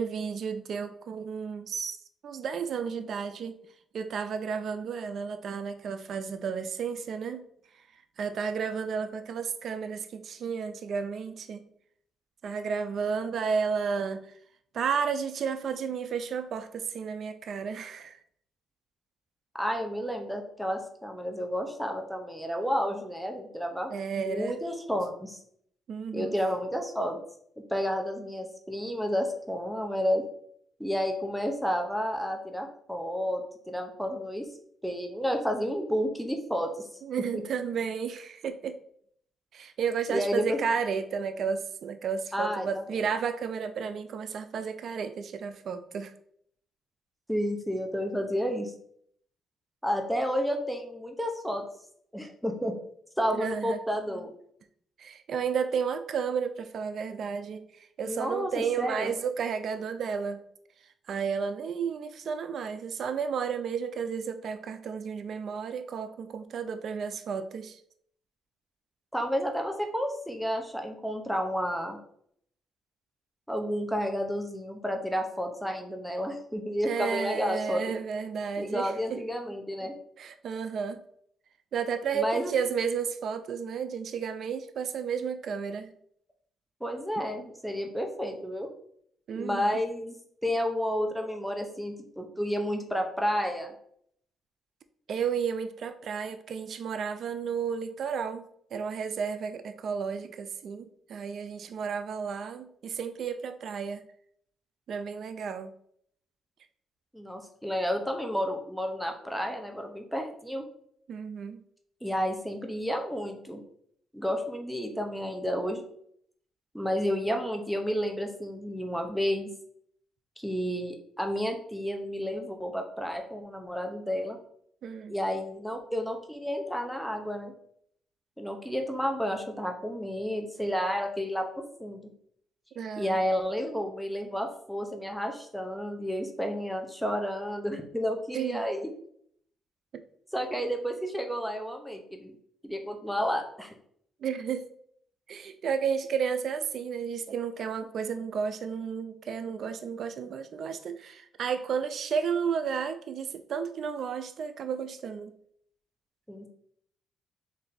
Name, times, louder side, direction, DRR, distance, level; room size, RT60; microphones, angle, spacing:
voice 1, 0.0-2.0 2.2-3.6 3.9-7.4 8.2-11.7 12.4-14.3 14.7-18.2 23.9-24.6 25.9-26.4 37.0-38.8 39.5-46.1 53.3-53.8 55.0-60.4 61.1-67.8 76.8-79.2 80.2-81.0 81.7-85.9 89.3-89.8 95.1-98.5 98.7-104.0 104.9-105.7 111.1-111.6 124.8-125.2 132.8-133.2 138.3-138.6 139.9-140.0 144.2-144.7 145.3-155.3, right 6 dB, 60° right, 10 dB, 0.3 m, -32 dB
voice 2, 19.6-23.9 24.2-25.4 26.1-27.2 27.7-30.2 30.8-34.5 34.8-36.9 37.3-37.4 40.1-40.6 42.3-42.9 47.3-48.7 49.8-51.6 52.1-52.8 53.2-54.3 58.0-59.1 69.1-72.0 73.5-77.8 78.6-79.9 82.1-82.5 86.8-88.7 89.4-90.2 90.4-93.7 107.1-110.7 112.0-113.6 114.1-115.8 116.7-119.5 120.4-124.4 125.1-127.5 128.4-131.5 131.8-132.1 133.0-138.9 140.3-142.4 142.6-143.7 156.3-156.5, equal, ahead, 3 dB, 0.7 m, -31 dB
3.2 x 2.6 x 4.0 m, 0.66 s
cardioid pair, 90°, 0 cm